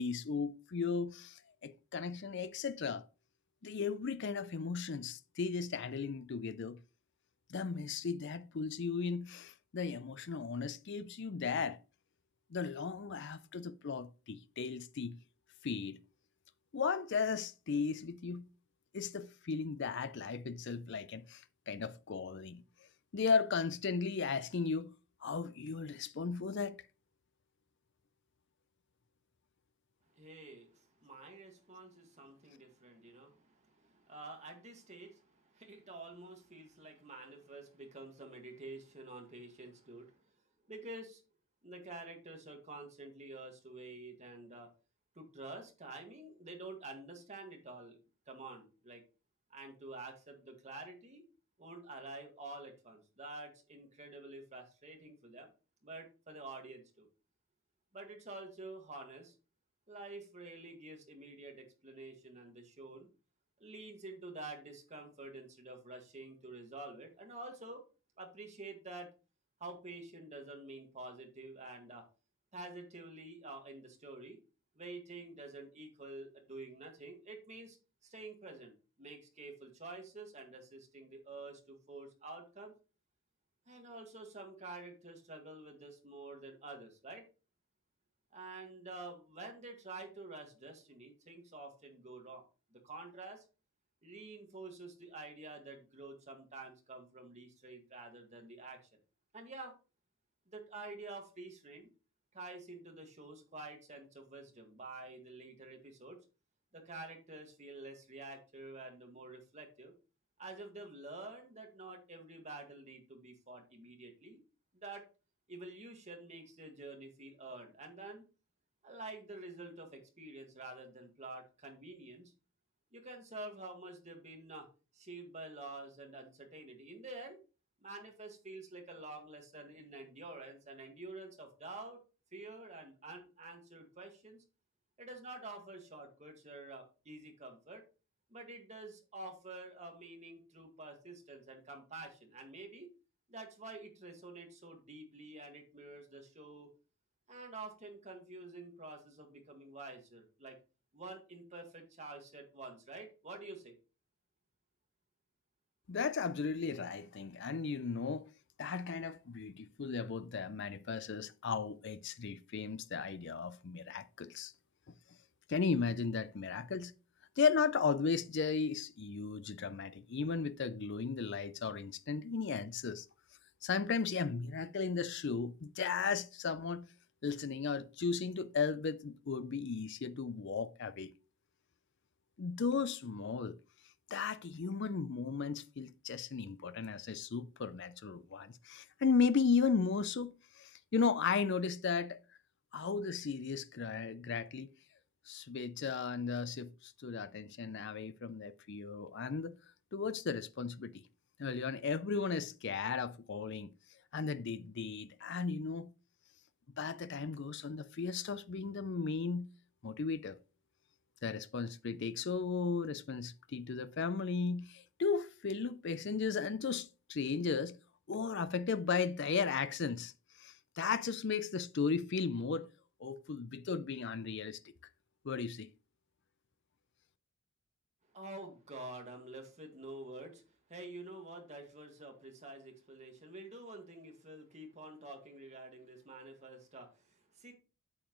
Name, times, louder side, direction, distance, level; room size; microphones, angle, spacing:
voice 1, 0.0-3.0 3.6-6.8 7.5-11.8 12.5-15.2 15.6-16.0 16.7-18.5 18.9-22.6 23.1-24.9 25.2-26.8 155.9-158.3 158.6-164.5 165.5-166.9 167.4-173.1 173.6-176.9 177.2-181.1 182.4-183.6 184.1-192.2 192.7-194.7 195.3-199.5 199.9-201.0 201.4-203.7 204.1-205.9 206.8-209.5 209.8-210.4 211.2-217.8 218.1-220.1 220.4-222.7 223.0-224.6 225.2-225.7, left 5 dB, 55° left, 0.5 m, -35 dB
voice 2, 30.1-40.2 40.7-41.2 41.6-44.7 45.2-48.0 48.3-49.0 49.5-51.2 51.6-55.5 55.8-57.1 57.9-59.4 59.9-63.1 63.6-67.8 68.2-69.1 69.6-72.0 72.5-74.4 74.8-77.8 78.0-78.7 79.0-82.7 83.7-87.2 88.3-92.4 92.7-93.4 94.0-98.8 99.3-99.7 100.5-101.9 102.3-106.2 106.7-109.9 110.4-114.4 114.7-115.0 115.5-118.2 118.8-122.3 122.9-124.7 124.9-127.4 127.8-132.0 132.3-134.4 135.0-137.8 138.3-142.9 143.3-146.7 147.3-150.6 150.9-153.8 228.1-230.4 230.7-237.5, right 2 dB, 35° right, 1.9 m, -49 dB
8.7 x 7.3 x 3.1 m
head